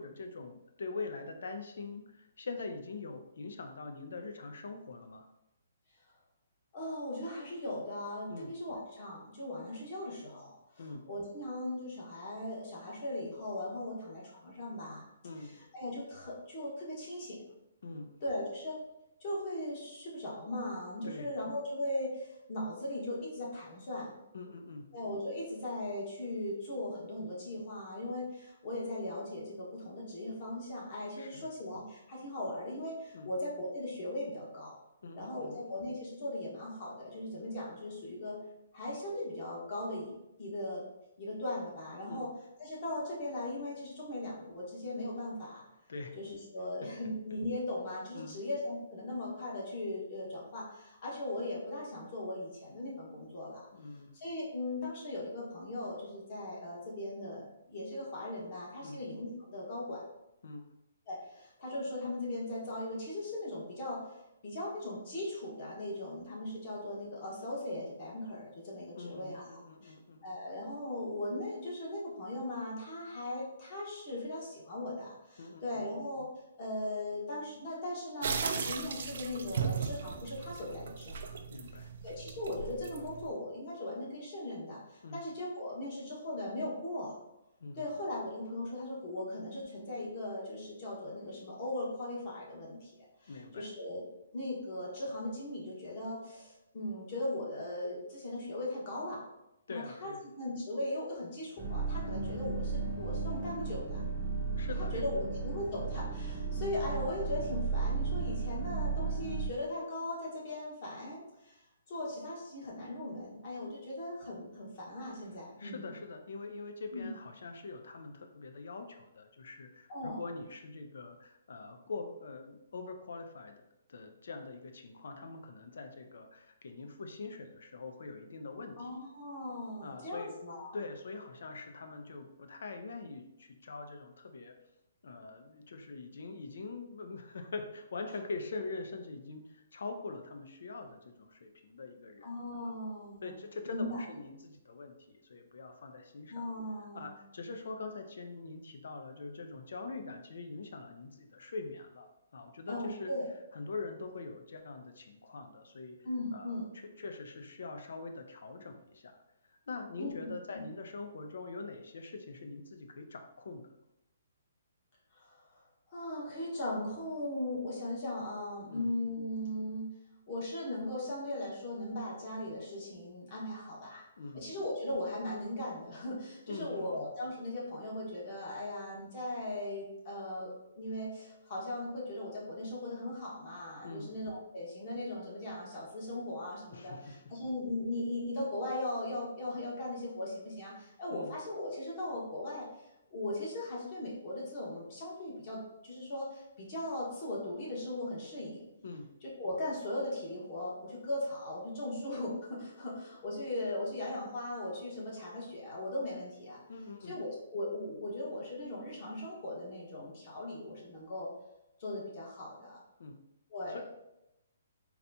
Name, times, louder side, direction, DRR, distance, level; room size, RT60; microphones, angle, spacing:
voice 1, 0.0-5.3 8.3-8.5 10.8-11.1 15.2-15.6 17.8-18.1 21.0-21.3 24.3-24.8 31.2-31.5 33.1-33.3 35.0-35.5 42.1-42.3 45.9-46.2 48.1-48.4 53.7-54.1 58.8-59.0 60.4-60.6 68.9-70.2 75.4-75.8 81.5-81.9 85.0-85.2 87.6-87.9 93.3-93.7 99.7-100.2 104.6-105.2 115.6-128.9 129.8-130.3 130.7-134.5 135.0-142.3 142.6-142.7 143.2-146.5 146.9-153.1 153.5-156.0 156.3-159.1 159.5-163.6 168.7-169.0 174.2-174.5 176.5-177.1 183.8-184.1 186.7-187.2 191.1-191.3 198.8-199.1 206.7-207.1 213.0-213.2 213.7-213.8, left 3 dB, 70° left, 5 dB, 0.5 m, -43 dB
voice 2, 6.7-15.1 15.4-17.4 18.2-18.8 19.2-24.1 24.9-34.8 35.2-38.4 38.7-40.8 41.2-42.3 42.6-45.6 46.1-53.7 54.1-60.1 61.1-69.4 69.8-69.9 70.2-76.3 76.6-81.4 82.0-87.2 87.7-94.0 94.3-99.3 99.7-104.0 104.7-111.6 111.9-115.9 116.9-117.1 119.9-120.2 128.8-130.8 142.2-143.4 143.7-144.0 146.3-147.2 152.7-153.3 156.0-156.7 160.0-160.1 160.5-160.6 165.1-165.6 165.9-169.9 170.3-174.0 174.3-192.6 193.1-198.6 199.2-206.6 207.1-211.3 211.8-212.8 213.5-213.8, left 1 dB, 40° left, -5 dB, 1.3 m, -38 dB
sound 1, 78.2-83.3, right 6 dB, 60° right, 0.3 m, -37 dB
sound 2, 101.6-109.5, right 4 dB, 20° right, 0.6 m, -34 dB
4.0 x 2.2 x 2.7 m, 0.87 s
hypercardioid pair, 155°, 0 cm